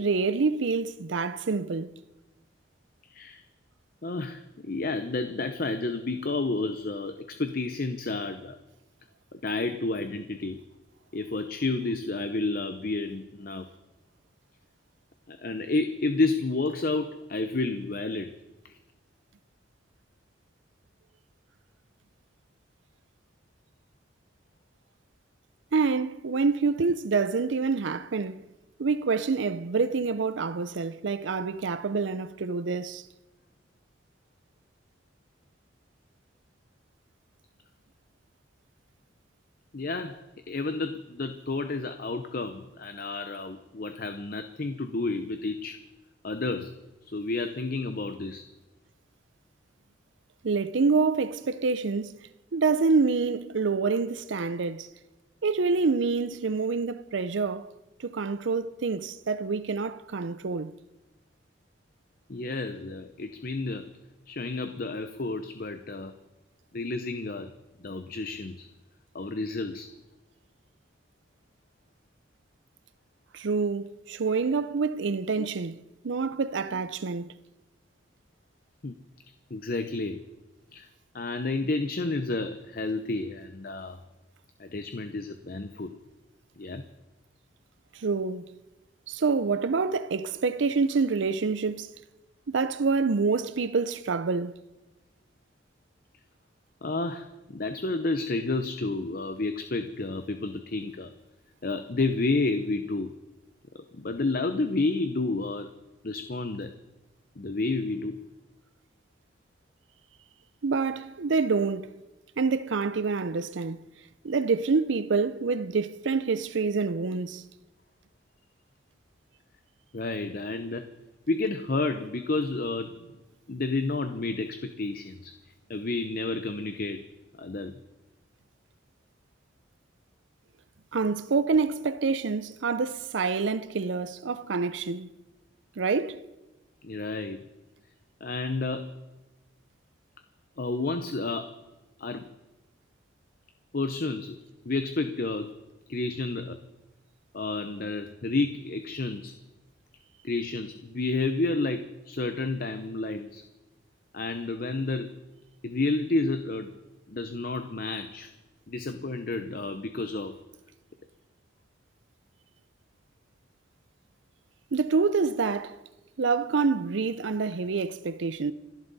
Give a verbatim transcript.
rarely feels that simple. Uh, yeah, that, that's why just because uh, expectations are uh, tied to identity. If I achieve this, I will uh, be enough. And if, if this works out, I feel valid. And when few things doesn't even happen, we question everything about ourselves. Like, are we capable enough to do this? Yeah, even the, the thought is the outcome and our uh, what have nothing to do with each others. So we are thinking about this. Letting go of expectations doesn't mean lowering the standards. It really means removing the pressure to control things that we cannot control. Yes, uh, it's been uh, showing up the efforts, but uh, releasing uh, the objections, our results. True, showing up with intention, not with attachment. Exactly. And the intention is a healthy and uh, attachment is a painful. Yeah. True. So, what about the expectations in relationships? That's where most people struggle. Uh, that's where the struggles too. Uh, we expect uh, people to think uh, uh, the way we do, uh, but the love the way we do or respond the, the way we do. But they don't, and they can't even understand. They're different people with different histories and wounds. Right, and uh, we get hurt because uh, they did not meet expectations. Uh, we never communicate uh, that. Unspoken expectations are the silent killers of connection, right? Right, and uh, uh, once uh, our persons we expect uh, creation uh, and uh, reactions creations behavior like certain timelines and when the reality is, uh, does not match disappointed uh, because of The truth is that love can't breathe under heavy expectations.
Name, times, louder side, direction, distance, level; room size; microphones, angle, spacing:
voice 1, 0.0-1.9 25.7-28.4 28.8-33.0 50.4-52.2 52.5-54.9 55.4-57.7 58.0-60.8 73.3-75.8 76.0-77.3 87.9-88.6 89.1-91.9 92.5-94.5 110.6-111.9 112.4-113.8 114.2-117.5 130.9-135.1 135.8-136.2 164.7-165.8 166.2-168.5, right 4 dB, 75° right, 0.6 m, -27 dB
voice 2, 3.1-3.4 4.0-8.6 9.4-10.6 11.1-13.7 15.3-18.3 18.6-18.8 39.7-45.8 46.2-48.5 62.3-63.9 64.3-66.1 66.7-67.5 67.8-68.7 69.1-69.9 75.4-75.5 76.7-76.8 78.8-78.9 79.5-80.2 80.7-80.9 81.1-84.0 84.6-86.0 86.6-86.8 96.8-101.1 101.6-103.1 103.7-105.7 106.0-106.7 107.4-108.2 119.9-120.9 121.3-123.1 123.5-125.3 125.7-127.0 127.4-127.8 136.8-137.5 138.2-138.9 140.6-141.5 142.0-142.3 143.7-144.4 144.6-145.6 145.9-146.6 147.3-149.3 150.2-153.4 154.1-155.2 155.6-156.7 157.1-158.3 158.7-160.4, left 3 dB, 50° left, 0.8 m, -30 dB
28.5 x 11.0 x 4.1 m
head